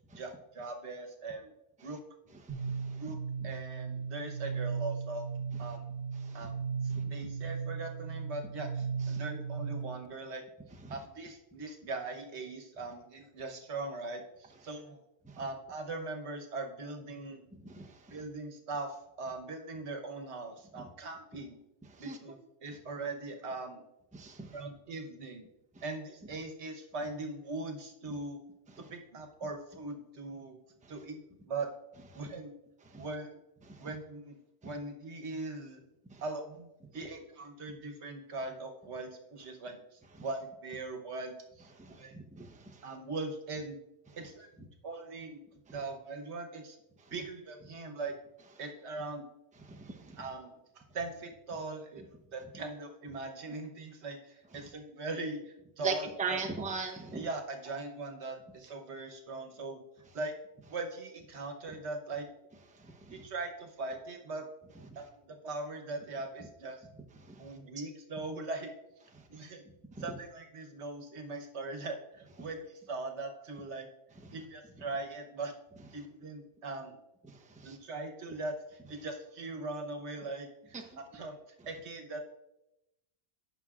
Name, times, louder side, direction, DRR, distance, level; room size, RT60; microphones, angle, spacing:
voice 1, 0.2-1.5 1.8-2.0 3.0-5.2 5.6-5.9 6.3-10.4 10.9-15.0 15.4-17.4 18.1-21.6 22.0-23.8 24.5-25.5 25.8-28.4 28.9-30.6 30.9-31.7 32.1-32.6 33.0-33.4 33.8-34.4 34.6-35.8 36.2-42.1 42.8-43.8 44.2-45.4 45.7-46.8 47.1-48.2 48.6-49.3 50.2-52.0 52.3-56.4 57.1-59.8 60.1-60.4 60.7-62.3 63.1-64.5 65.0-66.9 67.4-68.7 69.3-69.6 70.0-73.9 74.3-75.5 75.9-77.0 77.6-80.8 81.1-82.2, right 3 dB, 75° right, 4 dB, 1.3 m, -40 dB
voice 2, 2.5-3.0 6.2-6.5 10.8-10.9 15.3-15.4 17.7-18.0 20.8-20.9 22.0-22.2 24.1-24.5 32.9-33.0 33.7-33.8 36.1-36.2 41.8-42.0 42.3-42.8 49.7-50.2 55.8-57.3 62.8-63.2 67.3-67.4 70.0-70.1 77.6-77.8, right 4 dB, 10° right, 2 dB, 0.7 m, -39 dB
sound 1, 2.5-10.1, right 5 dB, 35° right, 1.2 m, -36 dB
15.5 x 5.9 x 2.4 m, 0.89 s
omnidirectional pair, 1.2 m